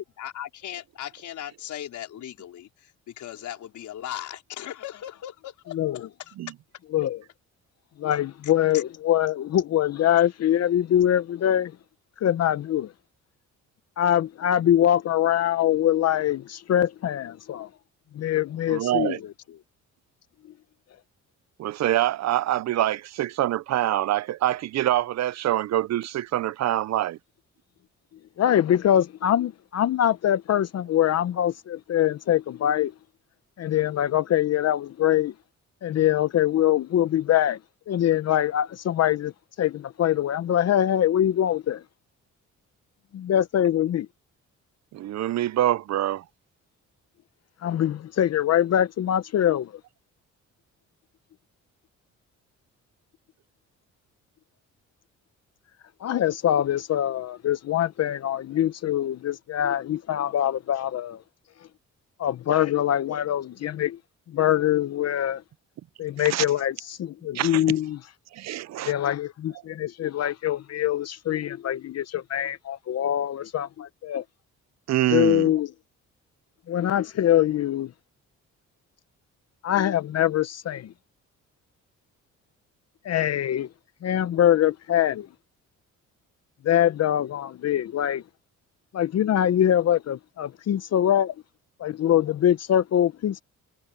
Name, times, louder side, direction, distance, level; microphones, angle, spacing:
voice 1, 0.0-6.3 8.4-8.8 19.2-19.6, left 11 dB, 75° left, 4.7 m, -38 dB
voice 2, 5.7-6.0 6.9-7.2 8.0-11.7 12.2-12.9 14.0-17.7 18.2-19.2 28.4-32.9 33.6-35.3 35.8-37.6 37.9-39.3 39.6-41.8 43.1-44.1 47.6-49.7 56.0-61.2 62.2-64.0 64.3-65.4 66.0-68.0 68.8-74.2 75.1-75.7 76.7-77.9 79.6-80.9 83.0-83.7 84.0-85.3 86.6-88.2 88.9-91.3 91.8-93.4, left 11 dB, 55° left, 0.8 m, -23 dB
voice 3, 18.7-19.2 21.6-27.2 44.9-46.2 66.2-66.4 67.3-67.6 68.3-68.9 74.9-75.5, right 13 dB, 60° right, 0.6 m, -25 dB
cardioid pair, 90°, 30 cm